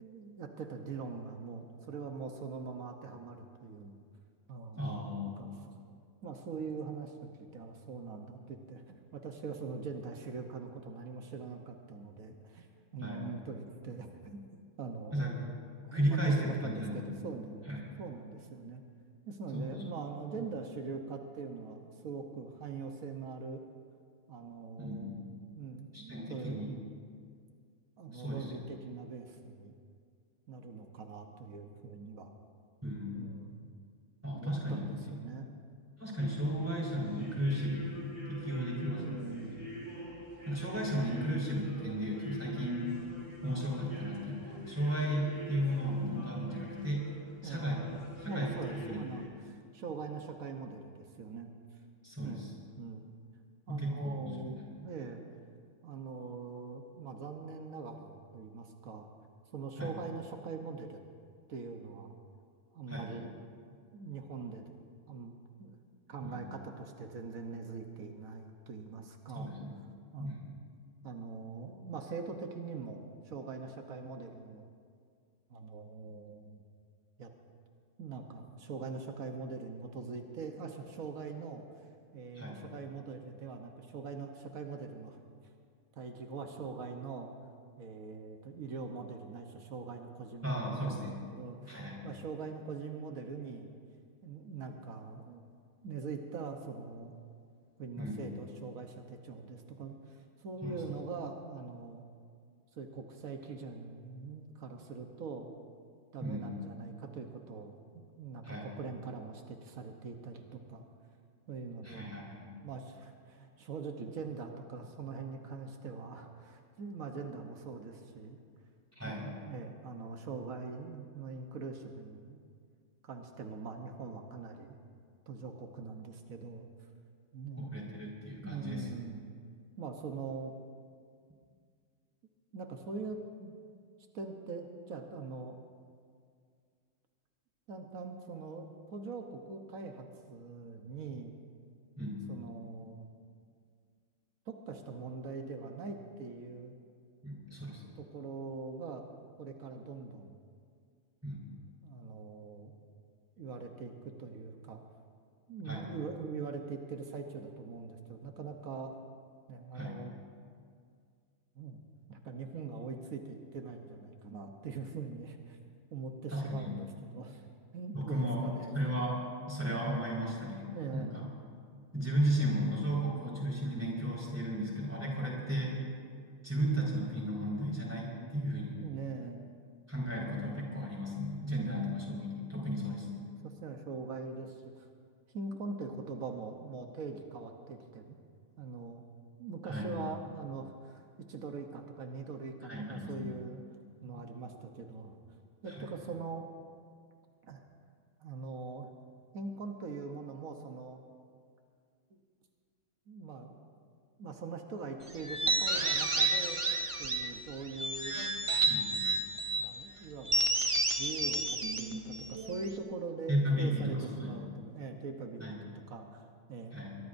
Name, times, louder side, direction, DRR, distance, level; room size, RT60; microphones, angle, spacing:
voice 1, 0.0-3.9 4.5-4.8 5.4-5.5 6.2-12.7 12.9-14.4 14.8-15.3 15.8-16.1 16.4-17.7 18.0-18.8 19.3-23.6 24.3-27.0 28.0-29.7 30.5-32.3 33.1-33.6 34.3-35.5 39.0-39.7 47.4-47.7 48.2-51.5 52.2-52.4 52.8-53.1 53.7-55.2 55.8-59.1 59.5-61.0 61.5-62.1 62.7-63.3 63.9-64.8 65.1-65.8 66.1-69.5 70.1-70.4 71.0-74.7 75.5-76.6 77.2-77.3 78.0-81.6 82.1-85.2 86.0-87.3 87.8-90.7 91.3-93.7 94.2-95.4 95.8-97.1 97.8-102.1 102.7-105.5 106.1-110.8 111.5-112.1 112.6-118.4 119.0-122.4 123.0-124.7 125.3-126.7 127.3-127.9 128.4-129.2 129.8-130.5 132.5-133.5 134.1-135.5 137.7-141.4 142.0-143.1 144.5-146.8 147.7-149.0 149.4-150.4 151.8-152.7 153.4-154.8 155.5-158.9 159.5-160.1 161.5-161.8 162.1-165.6 165.9-167.5 167.7-168.8 170.7-171.3 178.8-179.5 181.6-181.9 183.4-184.9 185.3-188.2 188.6-189.0 189.4-193.6 194.0-195.1 195.6-196.5 197.4-197.6 198.2-198.9 199.3-201.0 202.1-202.2 203.1-203.6 204.2-206.6 207.0-208.2 209.5-210.5 210.9-215.5 215.9-216.8, right 4 dB, 85° right, 3 dB, 1.5 m, -43 dB
voice 2, 4.7-5.7 13.0-13.3 15.1-15.3 15.9-17.0 17.7-17.9 19.5-19.7 24.8-25.1 25.9-26.8 28.1-28.5 32.8-33.2 34.2-34.8 35.1-35.2 36.0-38.0 38.3-39.2 40.4-43.0 43.4-47.1 47.4-49.0 52.0-52.5 53.7-54.6 59.8-59.9 62.9-63.1 66.2-66.4 69.3-69.7 70.2-70.4 82.3-82.6 90.4-91.2 91.7-92.0 98.0-98.2 100.6-100.8 106.2-106.5 108.4-108.7 111.8-112.5 119.0-119.3 127.6-128.9 142.0-142.2 147.2-147.8 151.2-151.4 155.6-155.9 159.7-160.0 166.3-166.7 167.9-168.4 168.7-169.2 169.5-170.7 170.9-171.1 171.9-175.8 176.4-178.8 179.9-183.2 189.7-189.9 192.7-193.4 194.0-194.2 195.7-195.9 208.7-209.0 213.3-214.3 215.4-215.5 216.7-216.9, equal, 10° right, -5 dB, 4.7 m, -34 dB
sound 1, 36.2-49.3, equal, 35° left, 3.5 m, -45 dB
sound 2, 205.3-207.4 207.8-209.7 210.3-212.8, right 2 dB, 25° right, 0.8 m, -30 dB
22.5 x 22.0 x 2.6 m, 2.1 s
omnidirectional pair, 1.4 m